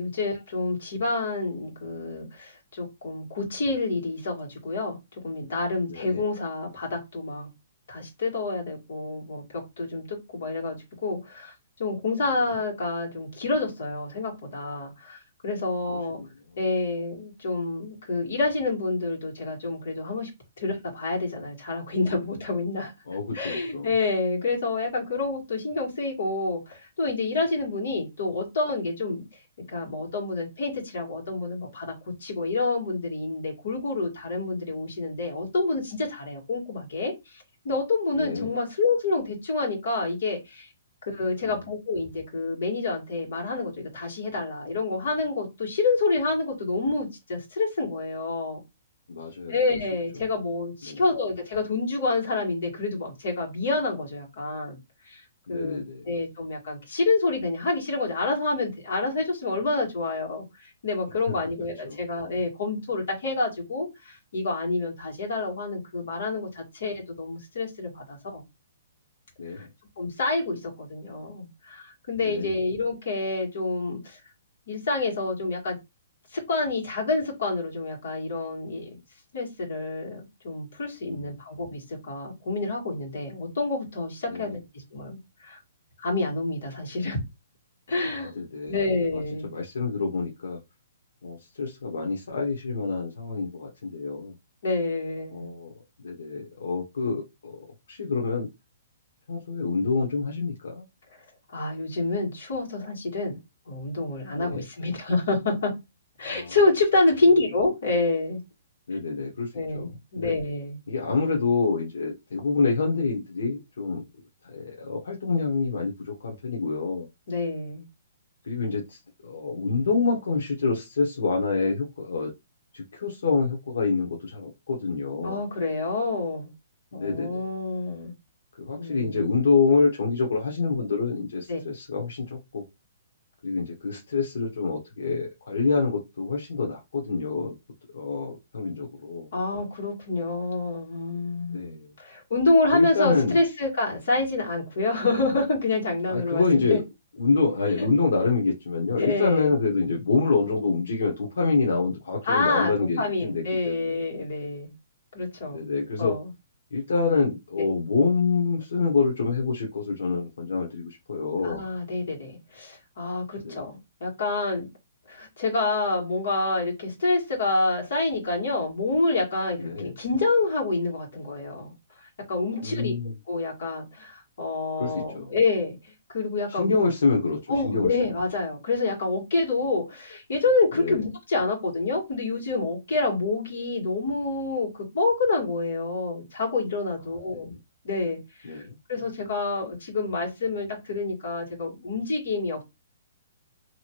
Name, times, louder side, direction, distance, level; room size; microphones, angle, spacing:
voice 1, 0.0-5.0 5.2-7.5 7.9-11.5 11.8-16.2 16.6-20.3 20.6-22.9 23.3-29.2 29.7-31.9 32.2-40.7 41.1-48.6 49.5-54.8 55.1-55.2 55.5-55.8 56.0-68.4 69.6-69.7 70.0-74.2 74.7-75.8 76.3-78.8 79.3-84.6 84.9-85.6 86.0-87.2 87.9-88.4 88.7-89.5 94.6-95.5 101.5-103.4 103.7-105.7 106.2-108.4 109.5-110.8 117.3-117.8 125.2-126.5 126.9-128.1 128.8-129.2 131.5-131.6 139.3-146.8 147.8-147.9 149.0-149.5 152.2-154.7 155.1-155.6 156.0-156.3 161.4-163.7 164.0-164.7 165.1-171.7 172.3-175.8 176.1-176.8 177.5-187.5 187.8-188.6 188.9-192.6, left 3 dB, 60° left, 1.6 m, -27 dB
voice 2, 5.9-6.2 15.9-16.3 23.1-23.9 38.2-38.5 49.1-49.6 50.8-51.0 55.5-56.1 61.3-61.4 61.9-62.0 69.4-69.7 72.3-72.5 81.1-81.2 84.3-84.6 88.0-88.8 89.1-89.2 89.5-90.6 91.2-94.3 95.3-95.7 96.0-98.5 99.3-100.8 104.3-104.6 106.3-106.6 108.9-110.3 110.9-114.0 114.4-117.1 118.4-122.3 122.7-125.4 127.0-127.5 128.6-132.6 133.4-137.5 137.9-139.3 141.5-141.9 142.7-143.4 146.1-146.8 147.2-154.0 155.5-156.2 156.7-161.6 163.4-163.6 169.6-169.9 172.6-173.1 174.8-175.4 176.5-177.9 180.7-181.0 187.3-187.4 188.4-188.7, left 4 dB, 80° left, 0.8 m, -26 dB
2.8 x 2.5 x 2.9 m
hypercardioid pair, 180°, 0 cm